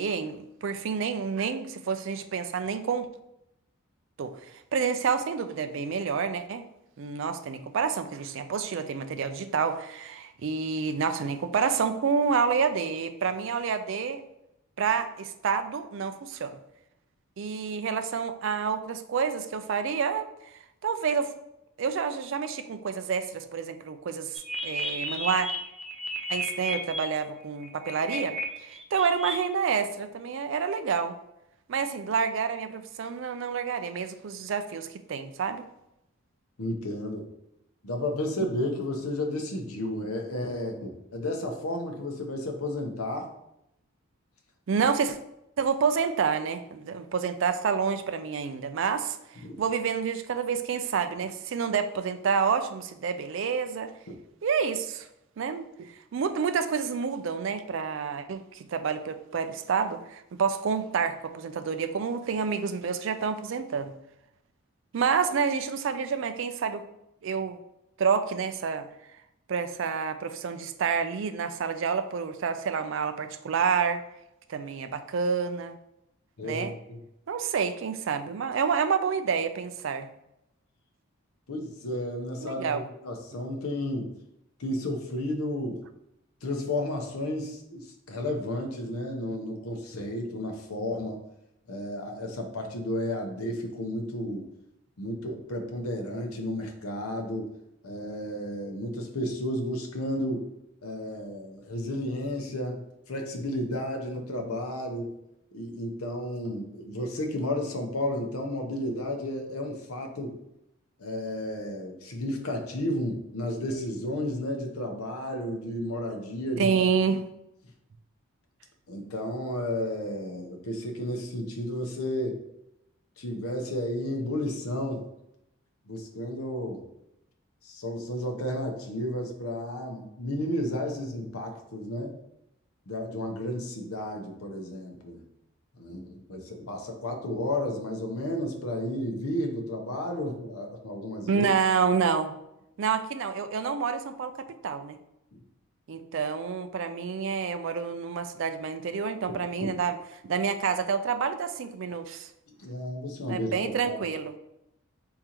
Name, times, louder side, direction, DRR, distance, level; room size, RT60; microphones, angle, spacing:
voice 1, 0.0-3.1 4.2-4.3 4.7-6.6 7.0-14.2 14.8-16.6 17.4-20.3 20.8-21.3 21.8-24.4 24.6-25.5 26.3-31.2 31.7-35.6 44.7-45.2 45.6-49.2 49.6-53.9 54.4-55.0 55.4-55.6 56.1-63.9 64.9-66.8 67.2-67.6 68.0-68.9 69.5-74.0 74.5-75.7 76.4-76.7 77.3-80.1 82.4-82.8 116.6-117.2 141.3-142.4 142.8-144.3 144.6-145.0 145.9-150.0 150.2-152.3 153.3-154.3, right 6 dB, 60° right, 9 dB, 0.3 m, -28 dB
sound 1, 24.4-27.0 27.6-28.4 28.7-29.3, right 1 dB, ahead, 0.5 m, -33 dB
voice 2, 36.6-37.3 37.8-43.3 49.4-49.6 76.4-77.0 81.5-84.1 84.6-85.8 86.4-91.2 91.7-94.5 95.0-97.5 97.8-100.4 100.8-105.1 105.5-110.3 111.0-116.7 118.9-122.4 123.2-125.0 125.9-126.8 127.6-132.2 132.9-135.2 135.8-141.5 145.3-145.4 152.6-154.0, left 1 dB, 80° left, 3 dB, 0.8 m, -32 dB
4.3 x 3.8 x 2.9 m, 0.83 s
head